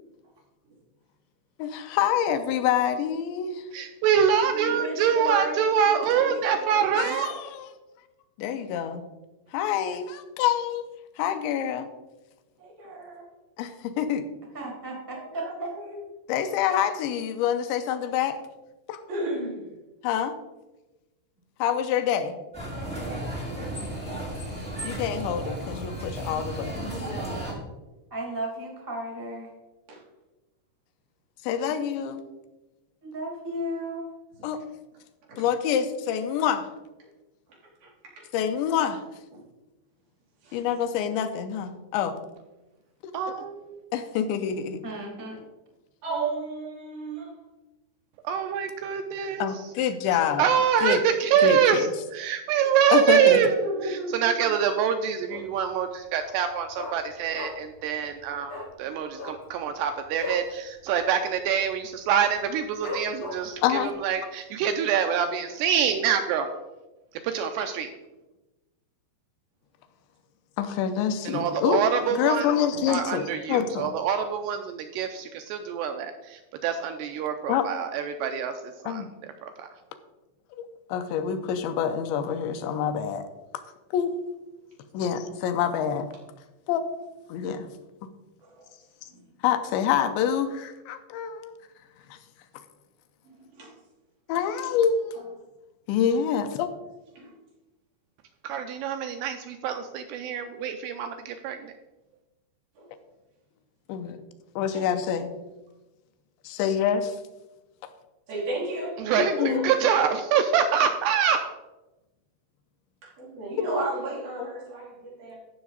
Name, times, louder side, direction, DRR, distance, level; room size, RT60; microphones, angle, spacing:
voice 1, 1.6-3.7 7.0-7.7 8.4-9.1 9.5-10.8 11.2-11.9 13.6-14.2 16.3-18.4 18.9-19.0 20.0-20.3 21.6-22.4 24.8-26.9 31.4-32.2 34.4-34.6 35.4-36.7 38.3-39.0 40.5-42.2 43.9-44.8 49.4-50.5 50.8-51.0 51.4-51.9 52.9-53.4 63.6-63.9 70.6-71.8 72.2-73.2 73.5-73.9 77.5-77.7 78.9-79.1 80.5-80.6 80.9-83.2 83.9-84.1 84.9-86.1 86.7-86.9 87.3-87.7 88.0-88.1 89.4-91.5 94.3-95.2 95.9-96.7 103.9-104.2 104.6-105.3 106.4-107.2 109.4-109.7 113.7-113.8, left 8 dB, 85° left, 8 dB, 3.0 m, -26 dB
voice 2, 3.7-7.3 43.1-43.8 48.2-49.5 50.4-51.9 52.1-53.5 53.8-58.5 58.8-66.5 67.2-67.9 71.2-72.5 72.9-79.0 79.4-79.7 98.4-101.7 109.0-111.4, right 8 dB, 80° right, 6 dB, 2.5 m, -25 dB
voice 3, 4.5-7.3 12.6-13.3 15.2-16.0 19.1-19.7 27.1-27.3 29.9-30.0 34.4-34.5 35.3-35.4 37.8-37.9 38.2-38.3 39.3-39.4 40.4-40.6 46.0-47.4 53.4-54.3 88.4-88.7 89.1-89.2 93.2-93.7 97.2-97.3 102.8-102.9 104.7-104.9 108.3-109.1 109.4-109.6 113.0-115.4, right 2 dB, 55° right, -5 dB, 4.4 m, -34 dB
voice 4, 14.5-15.2 15.6-15.7 27.5-27.6 28.1-29.5 33.1-34.0 44.8-45.4, right 1 dB, 25° right, -1 dB, 0.4 m, -34 dB
sound 1, 22.5-27.5, right 1 dB, ahead, 2.4 m, -34 dB
Dog, 55.3-55.7 56.0-56.1 56.4-57.8 58.1-58.2 58.5-58.7 59.1-60.5 60.9-61.0 61.3-61.7 62.1-62.2 62.8-63.6 64.1-64.2, left 3 dB, 55° left, 5.6 m, -36 dB
15.0 x 6.0 x 4.0 m, 1.1 s
omnidirectional pair, 5.2 m